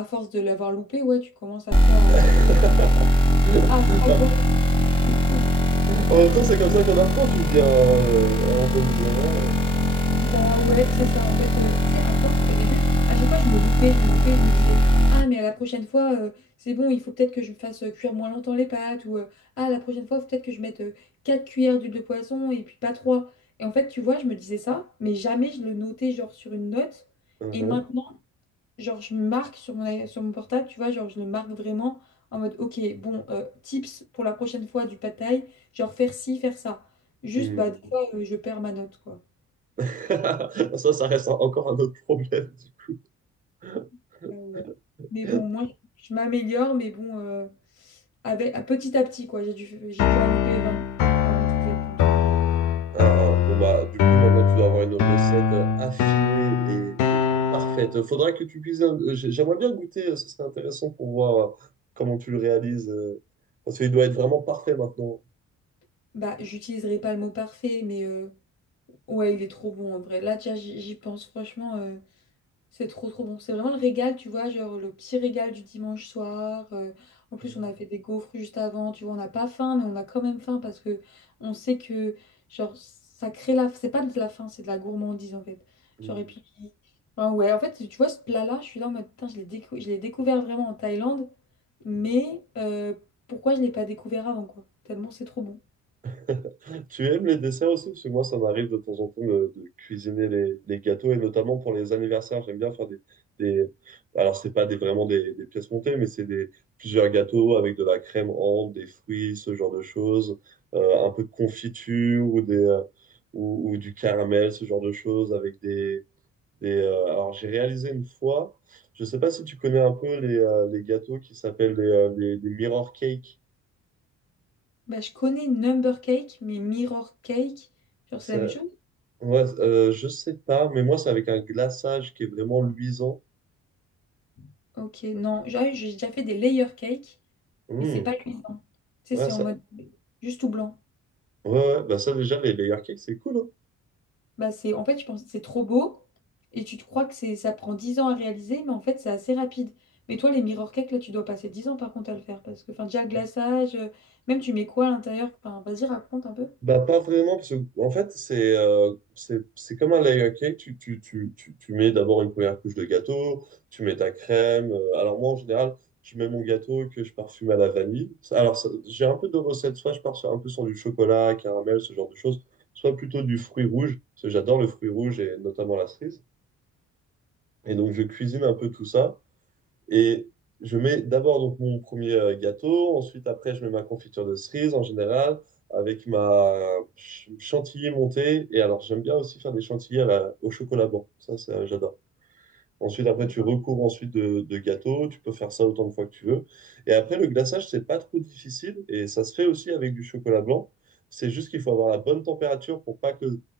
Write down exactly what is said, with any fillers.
À force de l'avoir loupé, ouais, tu commences à faire... ah, bravo. En même temps, c'est comme ça qu'on apprend, tu me dis, en revisionnement. Bah ouais, c'est ça, en fait, tu sais, à force, au début, à chaque fois, je me loupais, je me loupais, je me disais, ah, mais à la prochaine fois, euh, c'est bon, il faut peut-être que je fasse euh, cuire moins longtemps les pâtes, ou, euh, ah, la prochaine fois, il faut peut-être que je mette euh, quatre cuillères d'huile de poisson, et puis pas trois. Et en fait, tu vois, je me disais ça, mais jamais je le notais, genre, sur une note. Et Mhm. maintenant, genre, je marque sur mon, sur mon portable, tu vois, genre, je le marque vraiment en mode, ok, bon, euh, tips pour la prochaine fois du pad thai, genre, faire ci, faire ça. Juste, bah, Mhm. des fois, euh, je perds ma note, quoi. Ça, ça reste encore un autre problème, du coup. Ouais, ouais. Mais bon, moi, je m'améliore, mais bon, euh, avec, à petit à petit, quoi. J'ai dû, j'ai dû en louper vingt avant de trouver le bon truc. Ah, bon, bah, du coup, maintenant, tu dois avoir une recette affinée et parfaite. Faudrait que tu cuisines. euh, j'ai- J'aimerais bien goûter, euh, ce serait intéressant pour voir euh, comment tu le réalises. euh, Parce qu'il doit être vraiment parfait maintenant. Bah, j'utiliserai pas le mot parfait, mais euh, ouais, il est trop bon en vrai. Là, tiens, j'y j'y pense, franchement, euh, c'est trop trop bon. C'est vraiment le régal, tu vois, genre le petit régal du dimanche soir. euh, En plus, on a fait des gaufres juste avant, tu vois, on n'a pas faim, mais on a quand même faim parce que on sait que, genre, ça crée la... C'est pas de la faim, c'est de la gourmandise en fait. Genre, et Mm. puis... enfin, ouais, en fait, tu vois, ce plat-là, je suis là en mode, putain, je l'ai décou- je l'ai découvert vraiment en Thaïlande, mais euh, pourquoi je l'ai pas découvert avant, quoi? Tellement c'est trop bon. Tu aimes les desserts aussi? Parce que moi, ça m'arrive de temps en temps de, de cuisiner les, les gâteaux et notamment pour les anniversaires. J'aime bien faire des, des... Alors, c'est pas des, vraiment des, des pièces montées, mais c'est des plusieurs gâteaux avec de la crème ambre, des fruits, ce genre de choses, euh, un peu de confiture ou des euh, ou, ou du caramel, ce genre de choses avec des, des euh, Alors, j'ai réalisé une fois, je sais pas si tu connais un peu les, euh, les gâteaux qui s'appellent les, euh, les, les mirror cake. Bah, je connais Number Cake, mais Mirror Cake, genre c'est la même chose? Ouais, euh, je sais pas, mais moi, c'est avec un glaçage qui est vraiment luisant. Ok, non, j'ai j'ai déjà fait des layer cake, mais c'est pas Hmm. luisant. Tu sais, Ouais, c'est en ça, mode juste tout blanc. ouais, ouais, bah ça, déjà, les layer cakes, c'est cool, hein. Bah, c'est, en fait, je pense que c'est trop beau, et tu te crois que c'est, ça prend dix ans à réaliser, mais en fait, c'est assez rapide. Mais toi, les Mirror Cake, là, tu dois passer dix ans par contre à le faire, parce que, enfin, déjà, le glaçage, euh, même tu mets quoi à l'intérieur? Enfin, vas-y, raconte un peu. Bah, pas vraiment, parce que, en fait, c'est euh, c'est c'est comme un layer cake. Tu, tu, tu, tu, tu mets d'abord une première couche de gâteau, tu mets ta crème. euh, alors, moi, en général, je mets mon gâteau que je parfume à la vanille. Ça- Alors, ça- j'ai un peu de recettes. Soit je pars sur- un peu sur du chocolat, caramel, ce genre de choses, soit plutôt du fruit rouge, parce que j'adore le fruit rouge et notamment la cerise. Et donc, je cuisine un peu tout ça. Et je mets d'abord donc mon premier euh, gâteau, ensuite après je mets ma confiture de cerise en général avec ma ch- chantilly montée. Et alors j'aime bien aussi faire des chantilly à la- au chocolat blanc, ça, ça j'adore. Ensuite après tu recouvres ensuite de, de gâteau, tu peux faire ça autant de fois que tu veux. Et après le glaçage c'est pas trop difficile et ça se fait aussi avec du chocolat blanc. C'est juste qu'il faut avoir la bonne température pour pas que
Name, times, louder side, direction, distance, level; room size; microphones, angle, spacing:
voice 1, 0.0-2.2 3.7-4.5 5.0-5.5 10.2-23.3 23.6-27.0 27.5-28.1 28.8-32.0 32.3-36.8 37.2-39.2 44.3-44.6 45.1-45.7 46.0-47.6 47.8-48.0 48.2-50.8 51.2-52.0 66.1-68.4 69.1-72.0 72.8-77.1 77.3-82.2 82.5-82.9 83.2-85.6 86.1-86.7 87.2-91.3 91.8-93.0 93.3-94.6 94.9-95.6 124.9-127.7 128.1-128.7 134.8-137.1 137.8-138.6 139.1-139.8 140.2-140.7 144.4-146.0 146.5-149.7 150.1-154.0 154.3-156.5 193.2-193.5, left 3 dB, 55° left, 1.1 m, -28 dB
sound 1, 1.7-15.2, equal, 15° left, 0.9 m, -19 dB
voice 2, 2.1-3.1 3.4-4.2 5.9-9.5 27.4-27.8 37.4-37.7 39.8-42.5 42.8-43.0 43.6-43.9 44.2-44.3 44.6-44.7 45.2-45.4 52.9-57.0 57.5-61.6 62.0-63.2 63.7-65.2 86.0-86.2 96.0-103.0 103.4-106.5 106.8-110.4 110.7-112.9 113.3-116.0 116.6-118.5 119.0-123.3 128.3-128.6 129.2-133.2 137.7-138.1 139.1-139.5 141.4-143.5 156.6-163.4 163.7-165.8 166.1-172.4 172.8-174.0 174.2-176.2 177.6-179.1 179.9-180.3 180.6-185.4 185.7-191.9 192.8-200.7 201.1-203.4, right 7 dB, 25° right, 0.6 m, -24 dB
sound 2, 50.0-58.0, left 8 dB, 80° left, 0.6 m, -21 dB
3.4 x 2.2 x 2.3 m
cardioid pair, 90°, 30 cm